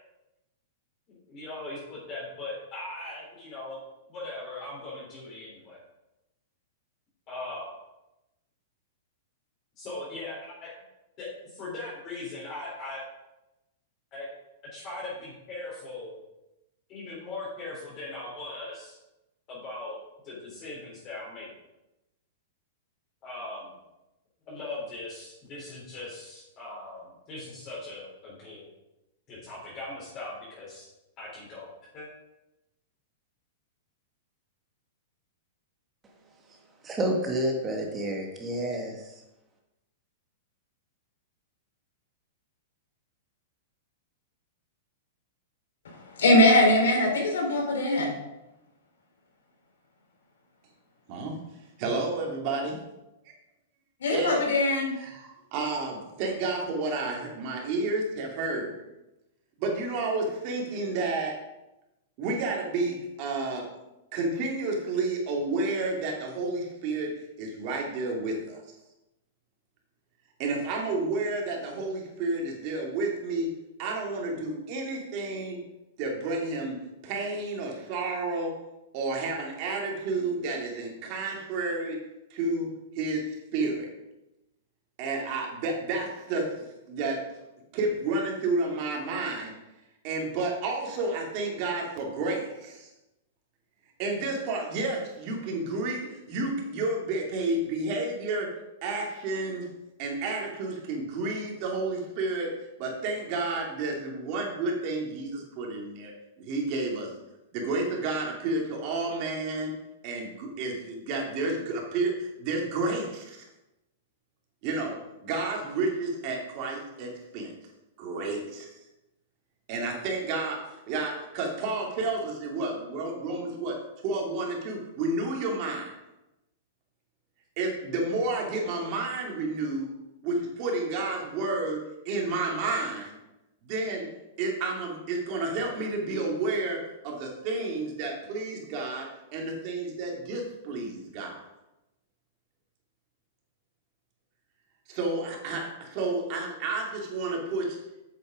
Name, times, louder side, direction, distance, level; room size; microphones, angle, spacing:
voice 1, 1.1-3.8 4.1-5.8 7.3-7.7 9.8-10.7 11.2-13.0 14.1-14.3 14.7-16.2 16.9-19.0 19.5-20.0 20.2-21.5 23.2-23.7 24.5-28.7 29.3-30.9 31.2-32.1, left 2 dB, 30° left, 3.7 m, -39 dB
voice 2, 36.8-39.0, right 1 dB, 15° right, 1.9 m, -29 dB
voice 3, 45.9-48.2 54.0-54.9, left 1 dB, 85° left, 3.7 m, -22 dB
voice 4, 51.8-52.8 54.1-54.5 54.9-58.8 59.6-61.4 62.2-63.7 64.1-68.6 70.4-75.6 76.0-78.6 78.9-82.0 82.3-82.7 82.9-83.9 85.0-87.3 87.7-89.5 90.0-92.9 94.0-98.5 98.8-99.7 100.0-107.1 107.5-109.7 110.0-113.5 114.6-117.5 118.0-118.7 119.7-125.9 127.6-129.9 130.2-133.1 133.6-134.1 134.4-141.5 144.9-147.8, right 2 dB, 40° right, 2.7 m, -31 dB
8.2 x 6.9 x 5.1 m
hypercardioid pair, 155°, 0 cm